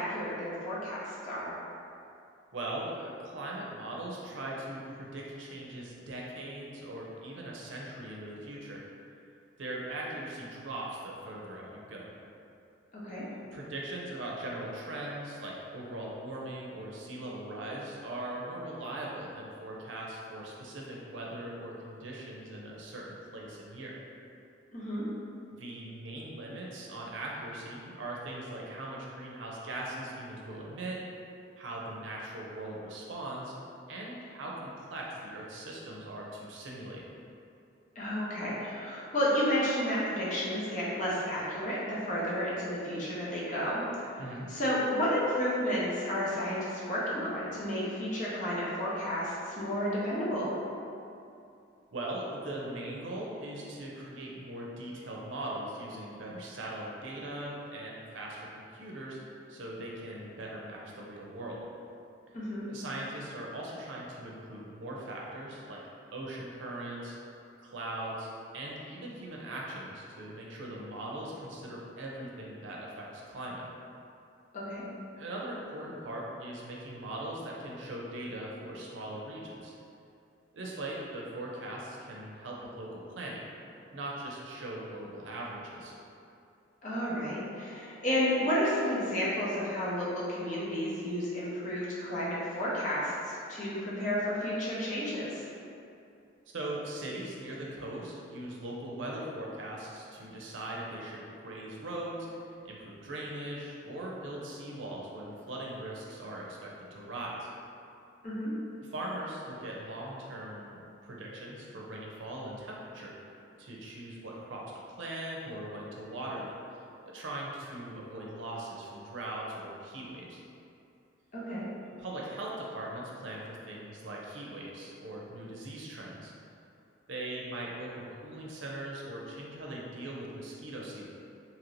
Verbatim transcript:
accurate their forecasts are? Well, uh, climate models try to predict changes decades or even a century into the future. Their accuracy drops the further out you go. Okay. Predictions about general trends like overall warming or sea level rise are more reliable than forecasts for specific weather or conditions in a certain place and year. Hmm. The main limits on accuracy are things like how much greenhouse gases humans will emit, how the natural world responds, and how complex the Earth's systems are to simulate. Okay. Well, you mentioned that predictions get less accurate the further into the future that they go. Mhm. So, what improvements are scientists working on to make future climate forecasts more dependable? Well, the main goal is to create more detailed models using better satellite data and faster computers so they can better match the real world. Hmm. Scientists are also trying to include more factors like ocean currents, clouds, and even human actions to make sure the models consider everything that affects climate. Okay. Another important part is making models that can show data for smaller regions. This way, the forecasts can help with local planning, not just show global averages. All right. And what are some examples of how local communities use improved climate forecasts to prepare for future changes? So, cities near the coast use local weather forecasts to decide if they should raise roads, improve drainage, or build seawalls when flooding risks are expected to rise. Hmm. Farmers look at long term predictions for rainfall and temperature to choose what crops to plant or when to water them, uh, trying to avoid losses from droughts or heat waves. Okay. Public health departments plan for things like heat waves or new disease trends. They might open cooling centers or change how they deal with mosquito season.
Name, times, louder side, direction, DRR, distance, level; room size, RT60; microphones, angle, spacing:
voice 1, 0.0-1.6 12.9-13.2 24.7-25.1 38.0-43.9 44.1-50.5 62.3-62.6 74.5-74.8 86.8-95.5 108.2-108.5 121.3-121.7, equal, 40° left, -7 dB, 0.6 m, -32 dB
voice 2, 2.5-8.8 9.6-12.1 13.2-23.9 25.6-31.0 31.6-33.5 33.9-37.0 44.2-44.5 51.9-59.2 59.5-61.6 62.7-65.8 66.1-67.2 67.6-73.6 75.1-79.7 80.5-83.4 83.9-85.9 96.5-102.3 102.6-107.5 108.9-113.1 113.6-114.6 115.0-116.6 117.0-120.4 121.8-126.3 127.1-131.0, right 1 dB, 75° right, -3 dB, 0.5 m, -40 dB
2.8 x 2.6 x 3.0 m, 2.6 s
head